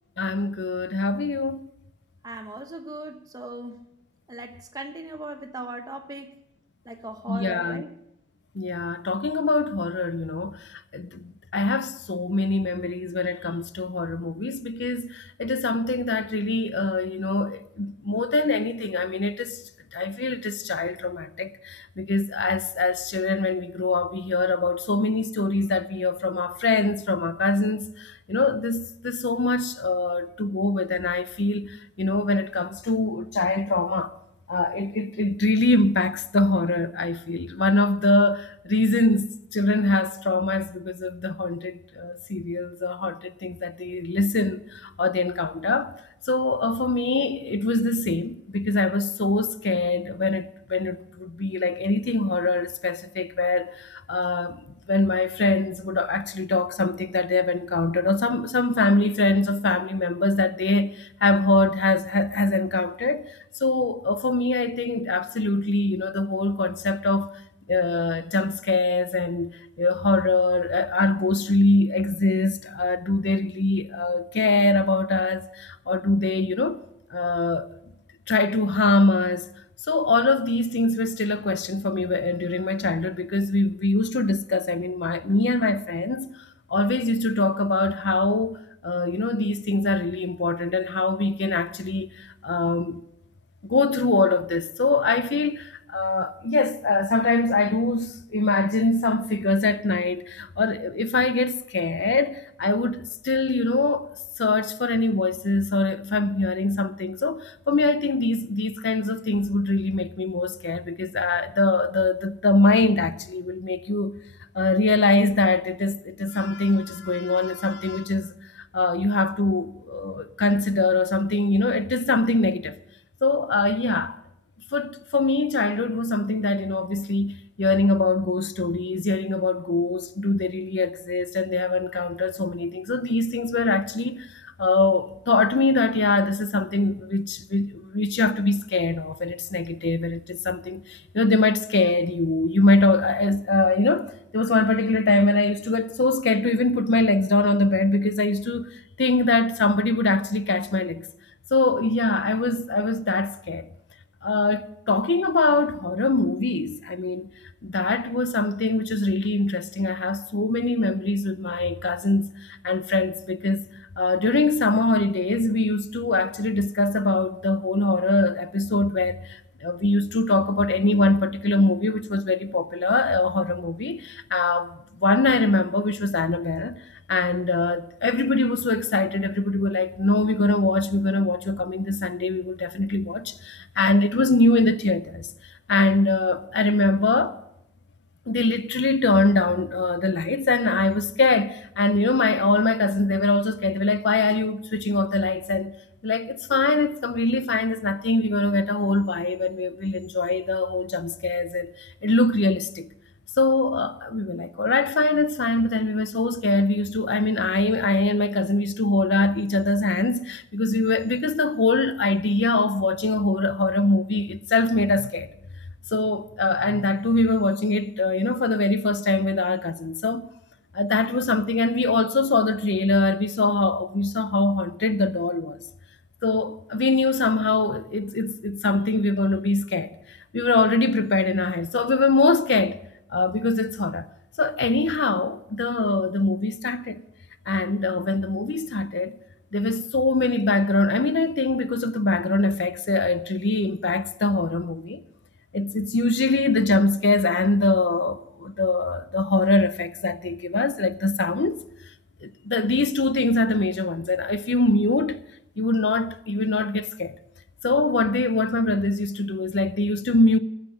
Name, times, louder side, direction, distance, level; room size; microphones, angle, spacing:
voice 1, 0.2-1.6 7.3-7.8 8.5-19.6 19.9-34.1 34.5-46.0 46.3-54.6 54.9-63.3 63.6-67.3 67.7-69.5 69.8-76.8 77.1-77.7 78.3-79.5 79.9-86.3 86.7-93.0 93.6-104.1 104.4-114.1 114.5-118.3 118.7-122.7 123.2-124.2 124.7-134.3 134.6-151.0 151.5-153.7 154.2-157.3 157.6-163.6 164.0-169.2 169.6-176.8 177.1-185.3 185.7-187.4 188.3-195.7 196.0-202.9 203.4-215.3 215.9-220.3 220.7-225.6 226.2-229.9 230.3-232.8 233.1-234.1 234.4-237.0 237.5-239.1 239.5-245.0 245.5-251.6 252.2-255.2 255.6-257.1 257.6-260.4, left 3 dB, 80° left, 0.6 m, -23 dB
voice 2, 2.2-3.9 4.3-6.4 6.8-7.9, right 1 dB, 20° right, 1.1 m, -38 dB
14.5 x 5.9 x 8.6 m
head